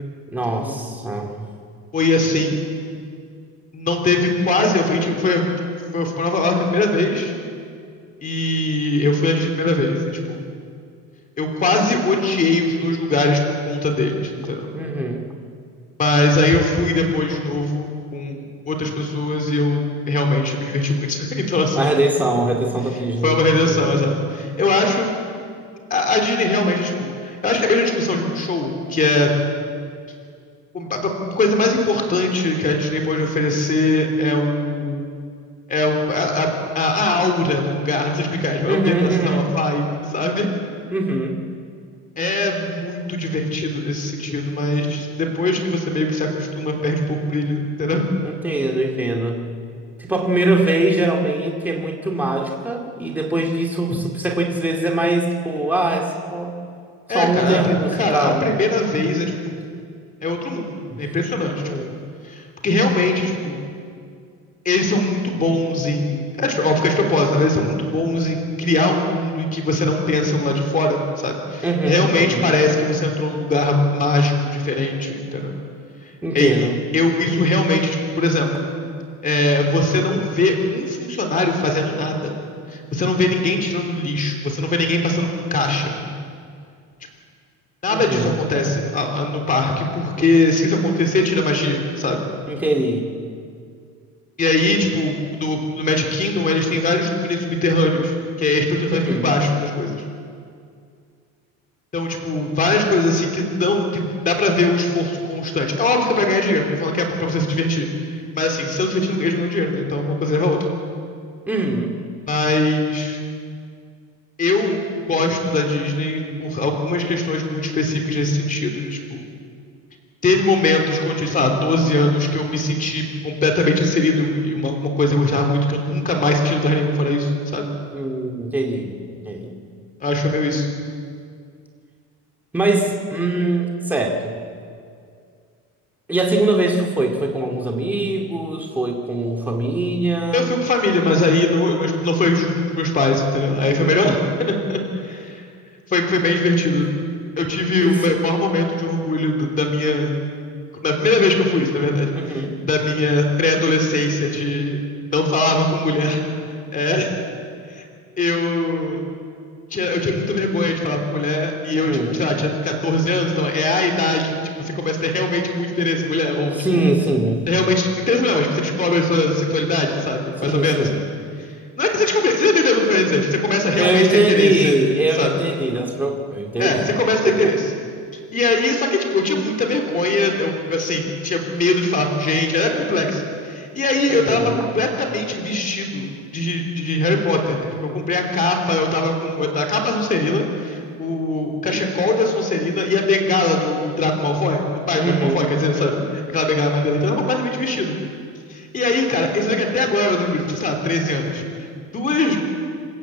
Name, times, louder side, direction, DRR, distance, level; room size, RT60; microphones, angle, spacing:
voice 1, 0.3-1.5 14.7-15.2 21.8-23.9 38.7-39.5 40.9-41.4 48.2-49.5 50.0-56.5 57.1-58.5 60.9-61.0 61.5-62.0 71.6-72.5 76.2-76.8 87.9-88.4 92.5-93.1 98.9-99.3 111.5-111.9 127.9-129.5 132.5-134.3 136.1-140.5 143.8-144.2 147.8-148.2 152.2-152.6 161.8-162.2 166.5-167.5 170.5-171.0 173.7-176.8 177.2-177.6 184.1-184.7 195.0-196.1, right 2 dB, 5° right, 0 dB, 2.3 m, -22 dB
voice 2, 1.9-2.7 3.7-5.5 5.9-7.3 8.2-10.4 11.4-14.7 16.0-21.9 23.2-25.1 25.9-29.3 30.7-35.2 35.7-40.5 42.2-48.1 57.1-59.3 60.2-61.6 62.2-63.6 64.7-75.5 76.0-76.5 76.9-78.6 79.2-82.3 82.7-86.0 87.8-92.3 94.4-100.0 101.9-110.6 112.3-113.2 114.4-119.2 120.2-127.7 130.0-130.7 140.3-145.4 145.9-146.9 147.4-150.1 150.8-157.1 157.7-157.9 158.2-159.0 159.7-164.3 164.6-166.8 167.5-171.0 171.4-174.9 175.1-175.3 176.6-177.6 178.3-186.1 186.3-197.9 198.5-201.4 201.9-202.4, left 2 dB, 25° left, 4 dB, 3.4 m, -20 dB
28.0 x 15.0 x 8.4 m, 2.2 s
cardioid pair, 155°, 34 cm